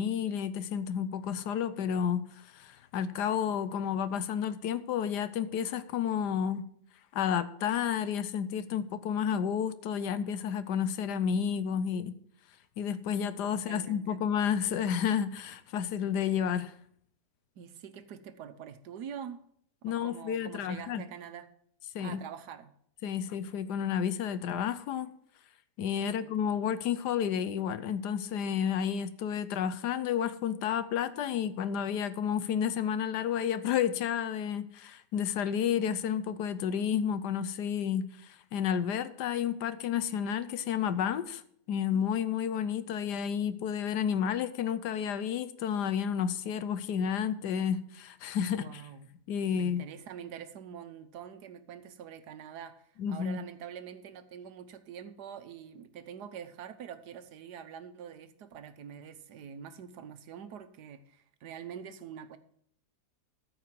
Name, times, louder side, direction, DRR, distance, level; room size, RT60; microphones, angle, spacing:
voice 1, 0.0-2.2 2.5-6.6 7.1-12.1 12.8-16.7 19.8-21.0 21.9-22.2 23.0-25.1 25.8-41.4 41.7-48.8 49.3-49.8 53.0-53.4, left 8 dB, 80° left, 13 dB, 1.3 m, -31 dB
voice 2, 13.7-14.2 17.6-19.4 19.8-21.5 22.0-22.7 26.0-26.5 48.5-49.1 49.5-62.4, right 8 dB, 75° right, 10 dB, 1.5 m, -45 dB
13.5 x 4.8 x 7.5 m, 0.66 s
omnidirectional pair, 1.8 m